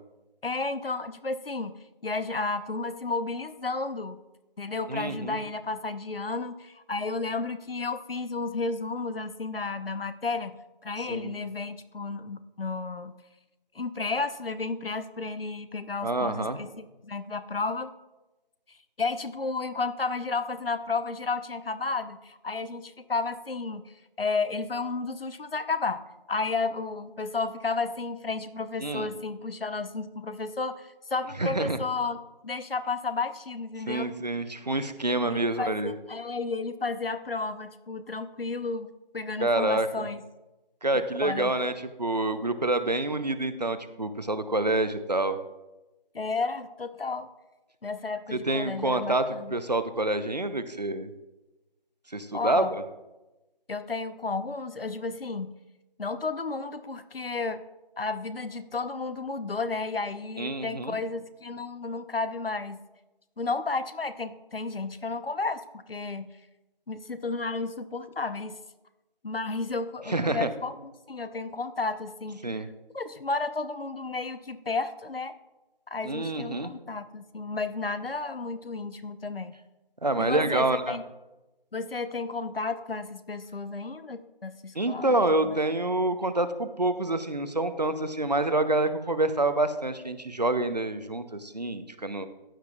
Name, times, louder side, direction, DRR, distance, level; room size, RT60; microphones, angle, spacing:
voice 1, 0.4-1.7 2.0-4.2 4.6-10.5 10.8-13.1 13.7-17.9 18.7-32.2 32.4-34.1 35.4-40.2 41.2-41.5 46.1-47.3 47.8-49.6 52.3-52.7 53.7-55.5 56.0-57.6 58.0-62.8 63.4-66.3 66.9-68.6 69.2-72.4 72.9-75.3 75.9-79.6 80.2-81.0 81.7-85.1 85.4-85.6, left 3 dB, 75° left, 12 dB, 0.8 m, -32 dB
voice 2, 4.9-5.4 11.1-11.3 16.0-16.6 28.8-29.1 31.4-31.8 33.9-35.9 39.4-40.1 40.8-41.7 42.0-45.4 48.3-51.1 52.1-52.7 60.4-61.0 70.1-70.5 72.4-72.7 76.0-76.7 80.0-81.0 84.7-92.3, right 2 dB, 45° right, 11 dB, 0.7 m, -27 dB
15.0 x 9.0 x 2.3 m, 1.0 s
figure-of-eight pair, 170°, 29 cm